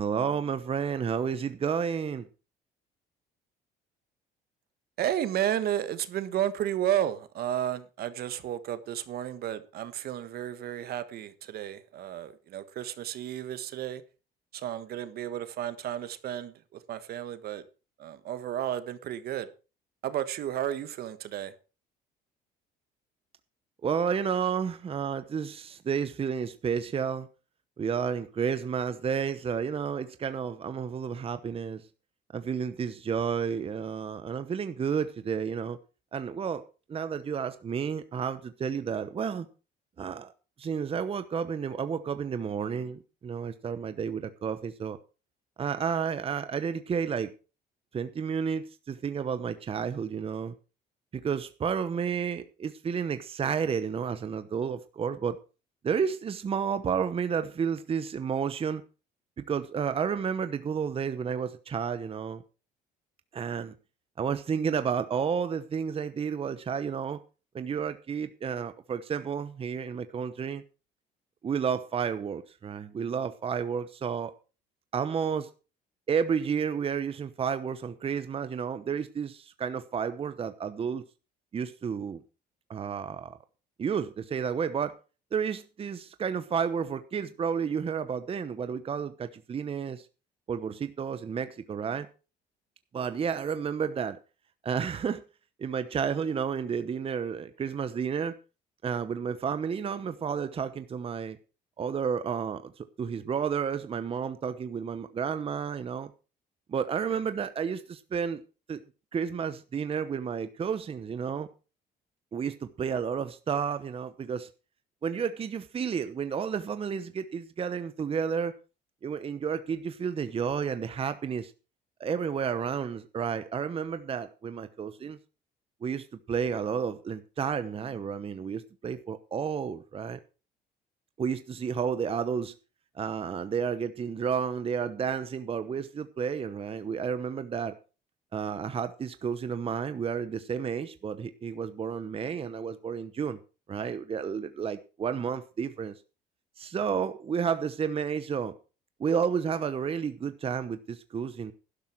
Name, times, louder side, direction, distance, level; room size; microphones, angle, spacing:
voice 1, 0.0-2.3 23.8-27.3 27.8-31.8 32.3-35.8 36.1-36.6 36.9-39.5 40.0-40.3 40.6-45.0 45.6-47.3 47.9-50.5 51.1-55.4 55.8-58.8 59.5-62.4 63.3-63.7 64.2-67.2 67.5-70.6 71.4-74.3 74.9-75.5 76.1-81.0 81.5-82.2 82.7-83.4 83.8-85.0 85.3-90.1 90.5-92.1 92.9-94.2 94.6-95.2 95.6-98.4 98.8-101.4 101.8-106.1 106.7-108.4 108.7-108.8 109.1-111.5 112.3-114.5 115.0-118.6 119.0-121.5 122.0-125.2 125.8-130.2 131.2-132.5 133.0-137.8 138.3-143.4 143.7-145.9 146.6-148.5 149.0-151.5, right 7 dB, 35° right, 0.9 m, -31 dB
voice 2, 5.0-14.0 14.5-16.5 16.9-17.6 18.0-19.5 20.0-21.5, right 11 dB, 65° right, 1.5 m, -32 dB
12.0 x 12.0 x 4.6 m
cardioid pair, 110°, 17 cm